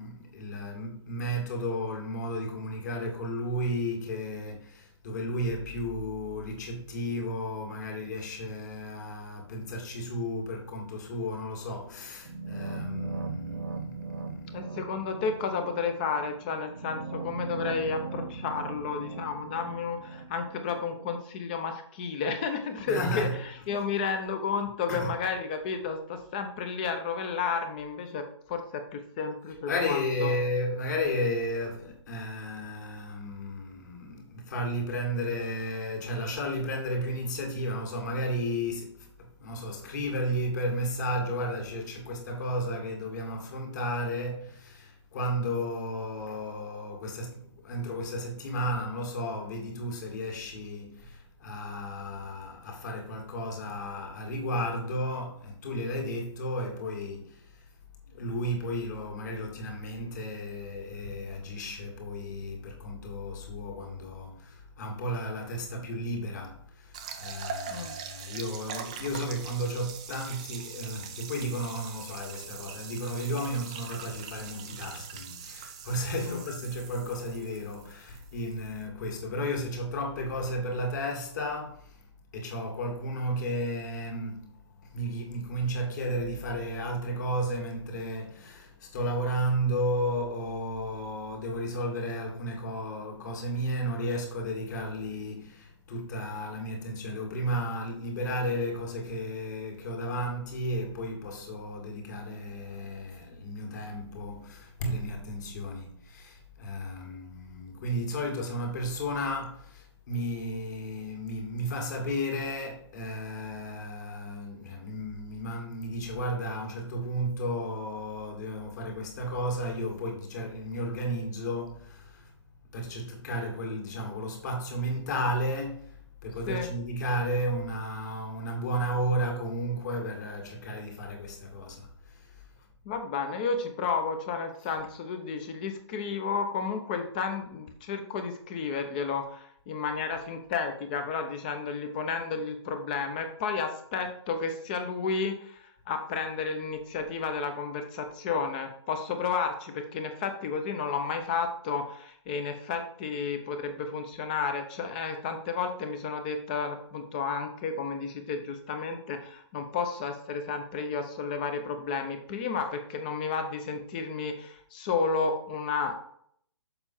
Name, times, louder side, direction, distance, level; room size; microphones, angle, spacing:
voice 1, 0.0-14.7 22.9-23.5 24.9-25.2 29.7-57.7 58.1-82.0 82.3-84.5 84.8-122.3 122.7-132.4 134.6-134.8, equal, 35° left, 2.0 m, -33 dB
sound 1, 12.2-21.2, right 4 dB, 75° right, 1.2 m, -39 dB
voice 2, 14.5-23.3 23.7-30.4 67.7-67.9 76.2-76.4 126.5-126.7 132.8-166.0, left 5 dB, 20° left, 0.7 m, -32 dB
sound 2, 66.9-78.9, right 7 dB, 15° right, 0.4 m, -42 dB
6.9 x 5.5 x 4.3 m
hypercardioid pair, 170°, 15 cm